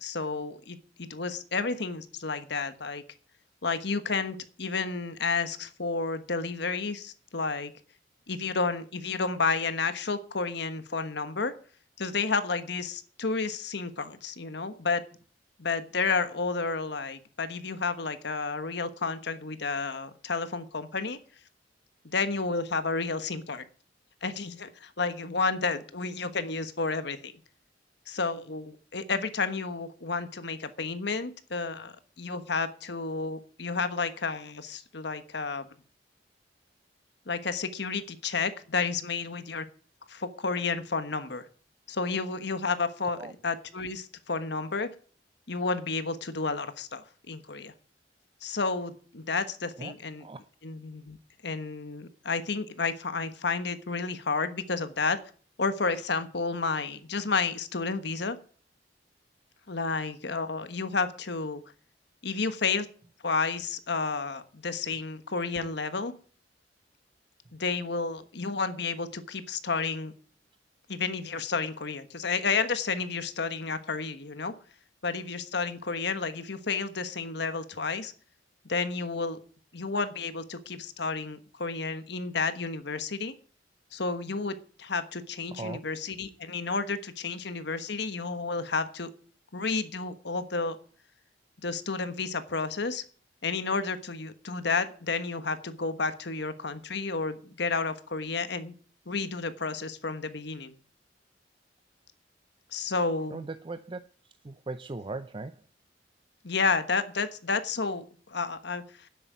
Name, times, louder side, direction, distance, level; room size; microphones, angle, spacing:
voice 1, 0.0-3.0 3.6-7.7 8.3-11.5 12.0-15.0 15.6-21.2 22.1-23.6 24.2-27.3 28.1-35.7 37.3-39.6 40.1-41.5 41.9-44.9 45.5-47.7 48.4-50.3 50.6-51.2 51.4-55.2 55.6-58.4 59.7-61.6 62.2-62.9 63.2-66.1 67.5-70.1 70.9-74.5 75.0-78.1 78.7-79.4 79.7-83.3 83.9-89.1 89.5-90.8 91.6-93.0 93.4-98.7 99.1-100.7 102.7-103.5 106.4-108.8, left 4 dB, 65° left, 1.3 m, -31 dB
voice 2, 103.3-104.1 104.4-105.5, right 3 dB, 30° right, 0.5 m, -38 dB
10.0 x 8.4 x 9.2 m
head